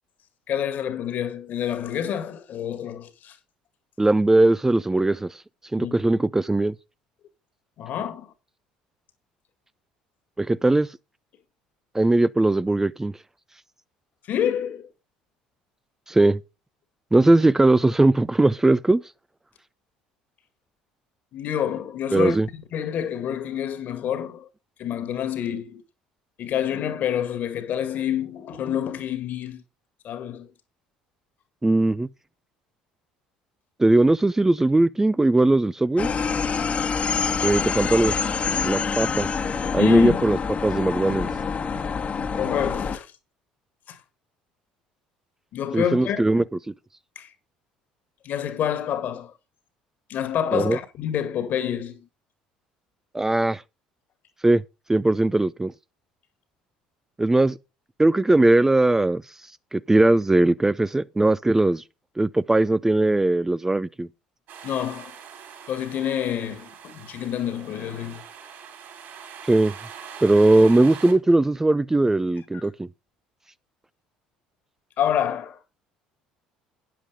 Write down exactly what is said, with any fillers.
¿Qué aderezo le pondrías? ¿El de la hamburguesa o otro? La hamburguesa de las hamburguesas. Siento que es lo único que hacen bien. Ajá. Vegetales, hay media por los de Burger King. ¿Sí? Sí. No sé si acá los hacen un poco más frescos, Digo, yo pero soy sí. creyente de que Burger King es mejor que McDonald's y, y Carl's junior, pero sus vegetales sí son lo que mid, ¿sabes? Ujú. Te digo, no sé si los del Burger King o igual los del Subway. Eh, te faltó algo. Las papas. Ahí me iría por las papas de McDonald's. Correcto. Yo Sí, creo son los que que veo mejorcitos. ya sé cuáles papas. Las papas Ajá. Cajun de Popeyes. Ah, sí, cien por ciento de los que más. Es más, creo que cambiaría las que tiras del K F C. No, es que los, el Popeyes no tiene los barbecue. No, pero sí tiene chicken tenders, por decir. Sí, pero me gusta mucho la salsa barbecue del Kentucky. Ahora,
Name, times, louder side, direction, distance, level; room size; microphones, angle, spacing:
voice 1, 0.5-3.4 5.8-6.0 7.8-8.3 14.3-14.9 21.3-22.4 22.7-24.5 24.8-25.8 26.4-29.6 30.0-30.5 38.5-38.6 39.8-40.2 40.8-41.2 42.4-43.1 43.9-44.0 45.5-46.4 47.2-47.3 48.2-49.3 50.1-52.1 64.6-65.1 65.7-68.2 72.5-72.7 75.0-75.6, left 9 dB, 50° left, 2.0 m, -28 dB
voice 2, 4.0-5.4 5.7-6.7 10.4-10.9 11.9-13.1 16.1-16.4 17.1-19.0 22.1-22.5 31.6-32.1 33.8-36.1 37.4-38.1 38.6-39.3 39.7-40.4 40.6-41.3 45.7-46.4 50.5-50.8 53.1-53.6 54.4-54.6 54.9-55.7 57.2-57.6 58.0-59.2 59.7-61.8 62.2-64.1 69.4-69.7 70.2-72.9, right 2 dB, 10° right, 0.5 m, -19 dB
sound 1, 36.0-43.0, left 5 dB, 35° left, 1.4 m, -26 dB
sound 2, 64.5-71.1, right 7 dB, 60° right, 5.1 m, -42 dB
9.9 x 7.7 x 5.1 m
hypercardioid pair, 60°, 4 cm